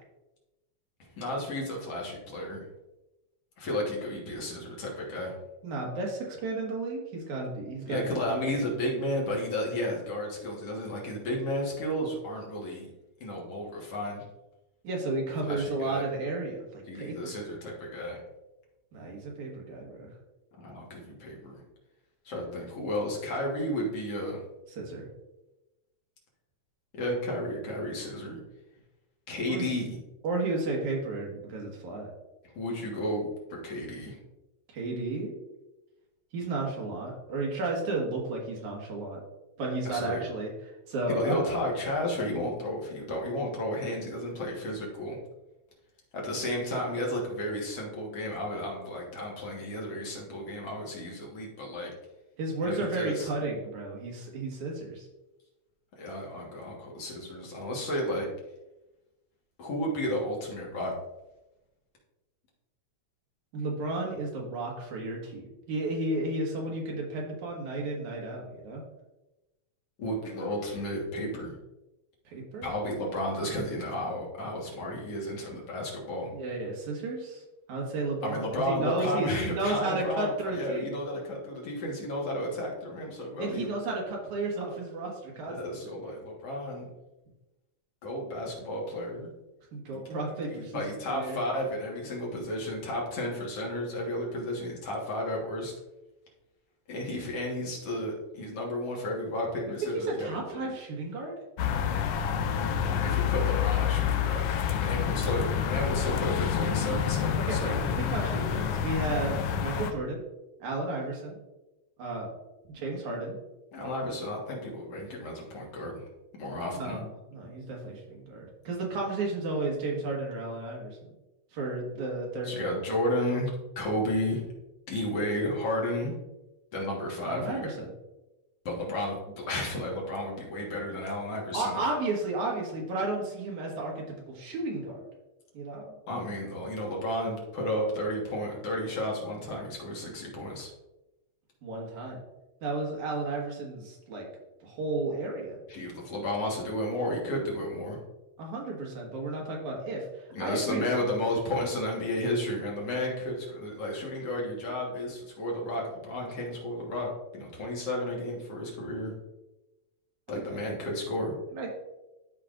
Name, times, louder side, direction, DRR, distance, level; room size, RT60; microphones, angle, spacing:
voice 1, 1.2-2.7 3.6-5.3 7.9-12.9 13.2-14.2 15.4-16.0 16.9-18.2 20.6-21.6 22.3-24.4 26.9-28.4 29.3-30.0 32.6-34.2 39.9-40.2 41.1-45.2 46.1-51.9 52.6-53.3 56.0-58.3 59.6-60.9 70.0-71.5 72.6-76.3 78.2-83.7 85.4-86.9 88.0-89.3 89.9-90.0 90.5-95.7 96.9-100.7 102.8-107.8 113.7-116.1 116.4-117.0 122.4-123.5 123.8-124.5 124.9-126.1 126.7-127.7 128.7-131.8 136.1-140.7 145.7-148.0 150.3-159.1 160.3-161.4, left 1 dB, 55° left, -2 dB, 2.4 m, -33 dB
voice 2, 5.6-8.6 14.8-17.3 18.9-20.1 24.8-25.1 29.5-29.7 30.2-32.1 34.7-35.3 36.3-39.2 39.6-40.5 40.9-41.6 52.4-55.1 63.5-68.8 72.3-72.7 76.3-77.4 77.7-80.9 83.4-85.9 89.7-91.4 99.9-101.3 107.5-110.2 110.6-111.4 112.0-112.3 112.7-113.4 116.7-117.0 117.3-121.0 121.5-122.5 122.9-123.0 127.2-127.9 131.5-135.0 135.5-136.0 141.6-142.2 142.6-144.3 144.6-145.6 148.4-150.9 160.3-160.6 161.5-161.7, right 2 dB, 80° right, -1 dB, 3.0 m, -33 dB
sound 1, 101.6-109.9, left 8 dB, 85° left, 1.3 m, -28 dB
12.5 x 4.9 x 2.5 m, 0.99 s
omnidirectional pair, 3.4 m